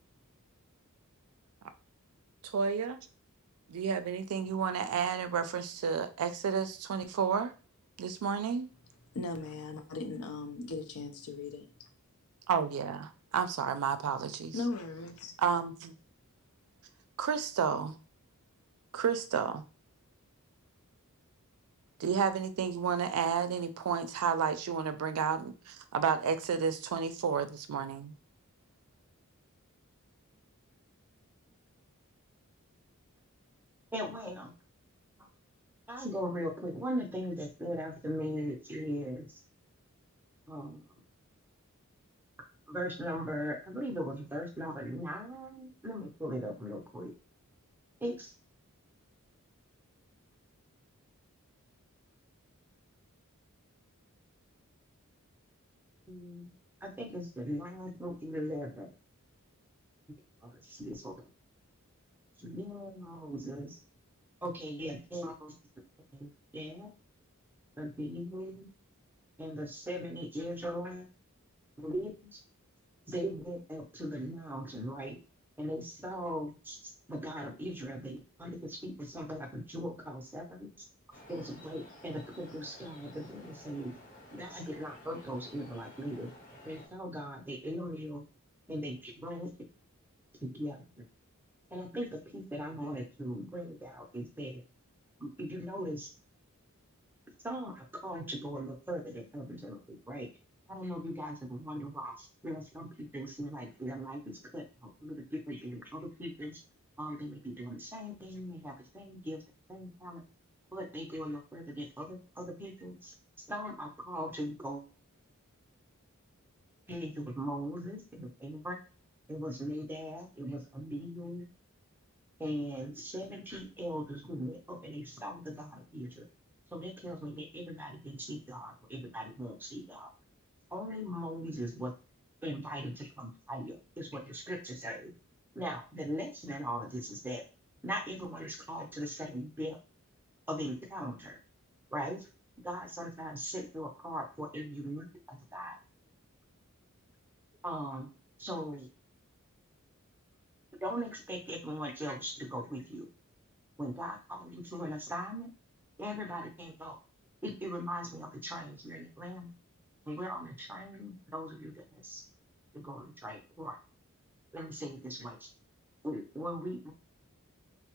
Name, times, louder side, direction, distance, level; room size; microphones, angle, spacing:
voice 1, 2.4-3.0 3.7-7.5 8.0-8.7 12.5-14.5 15.4-15.9 17.2-17.9 18.9-19.6 22.0-28.1, right 6 dB, 80° right, 0.4 m, -31 dB
voice 2, 9.1-11.9 14.5-15.3, left 3 dB, 70° left, 0.5 m, -38 dB
voice 3, 33.9-34.5 35.9-39.3 40.5-40.8 42.7-47.1 48.0-48.3 56.1-56.5 56.8-58.9 60.4-61.1 62.4-63.8 64.4-65.5 66.1-66.9 67.8-68.7 69.4-71.0 71.8-72.4 73.1-75.2 75.6-76.8 77.1-80.7 81.3-83.9 84.3-86.3 86.6-88.2 88.7-89.5 90.4-91.0 91.7-94.6 95.2-96.1 97.4-100.3 100.7-106.6 107.0-109.4 109.7-110.2 110.7-113.1 113.5-114.8 116.9-118.8 119.3-121.5 122.4-126.2 126.7-130.1 130.7-131.9 132.4-135.1 135.6-137.4 137.8-139.8 140.5-141.3 141.9-142.2 142.6-145.8 147.6-148.1 148.4-148.9 150.8-153.1 153.8-155.5 156.0-157.0 157.4-159.5 160.1-162.2 162.7-163.8 164.5-165.4 166.0-166.9, equal, 10° right, 0.6 m, -39 dB
sound 1, 81.1-86.9, left 1 dB, 40° left, 0.9 m, -53 dB
3.2 x 2.0 x 2.9 m
head